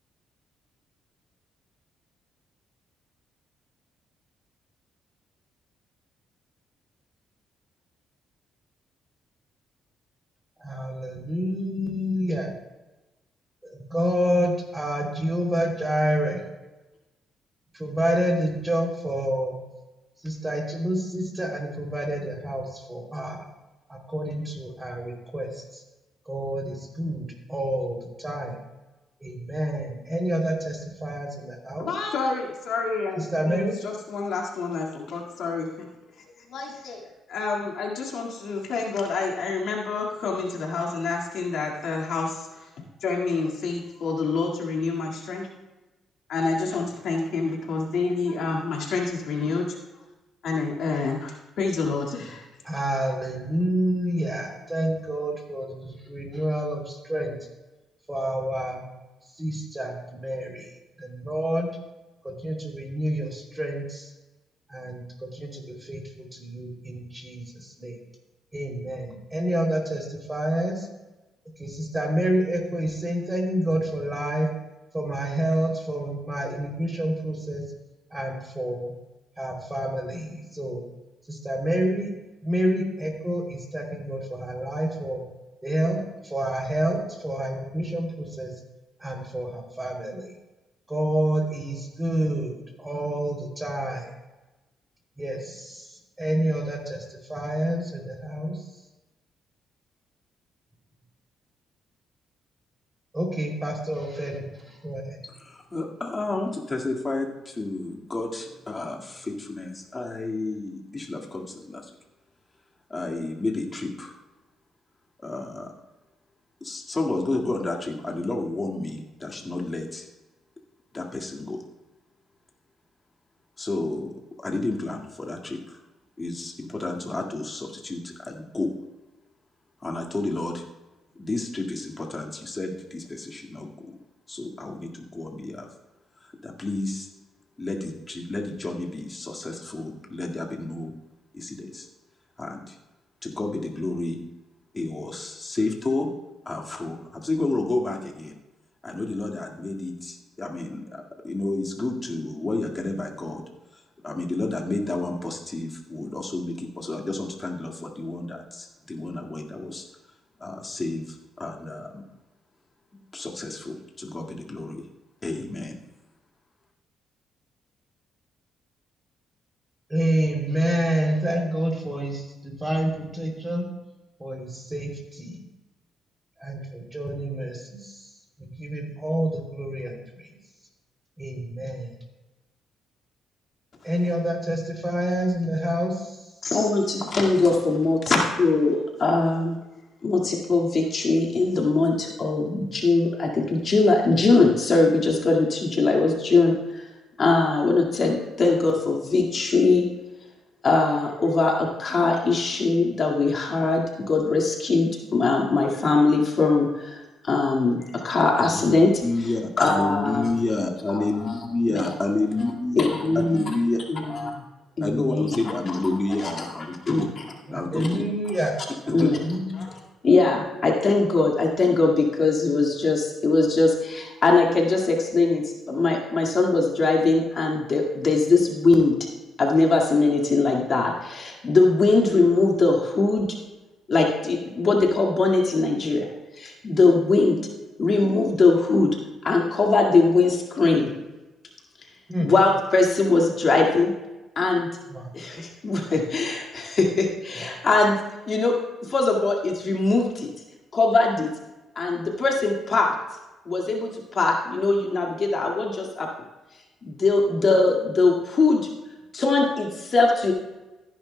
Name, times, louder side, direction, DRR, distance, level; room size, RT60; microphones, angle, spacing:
voice 1, 10.6-12.5 13.6-16.4 17.7-19.6 20.2-23.5 23.9-25.8 26.3-28.6 29.2-31.9 33.2-33.8 52.6-57.4 58.1-58.9 59.4-60.7 61.0-61.7 62.2-64.1 64.7-68.0 68.5-70.9 71.6-74.5 74.9-77.6 78.1-78.9 79.4-80.8 81.3-82.1 82.4-85.2 85.6-88.5 89.0-90.3 90.9-94.1 95.2-98.7 103.1-105.2 169.9-173.7 174.2-175.4 176.4-178.1 178.4-180.3 181.2-182.0 183.8-186.3 217.5-218.6 218.8-219.8 242.1-242.3 244.9-245.4 247.3-247.4, right 1 dB, 15° right, 0 dB, 3.0 m, -28 dB
voice 2, 31.8-35.9 36.4-45.5 46.3-49.8 50.4-52.5, left 4 dB, 70° left, -1 dB, 1.9 m, -29 dB
voice 3, 105.4-111.9 112.9-114.1 115.2-115.7 116.6-120.1 120.9-121.6 123.6-124.1 124.4-125.8 126.2-128.7 129.8-130.6 131.2-133.7 134.3-135.7 136.4-137.1 137.6-140.9 141.3-141.9 142.4-142.8 143.2-144.2 144.7-146.1 146.5-148.3 148.8-153.4 154.0-159.8 160.4-162.0 163.1-164.8 165.2-165.7 208.4-212.9 213.2-213.8 214.8-217.1 217.5-218.0 219.0-219.1, left 2 dB, 25° left, 0 dB, 1.9 m, -30 dB
voice 4, 186.4-189.6 190.0-196.8 197.2-199.8 200.6-209.0 209.6-210.3 210.9-211.0 211.2-211.3 211.7-211.9 212.8-213.6 213.9-214.4 214.8-215.4 215.7-215.8 216.2-216.5 216.9-217.2 217.8-217.9 218.9-219.2 220.0-228.9 229.4-233.3 233.9-236.1 236.4-237.4 237.8-239.0 239.2-240.9 242.2-243.9 244.4-244.7 245.1-248.0 248.3-248.5 248.8-250.3 250.7-251.3 251.8-252.9 253.5-256.1 256.8-258.6 259.1-260.3, left 3 dB, 45° left, 0 dB, 1.9 m, -21 dB
15.0 x 10.5 x 2.2 m, 1.1 s
cardioid pair, 90°, 0 cm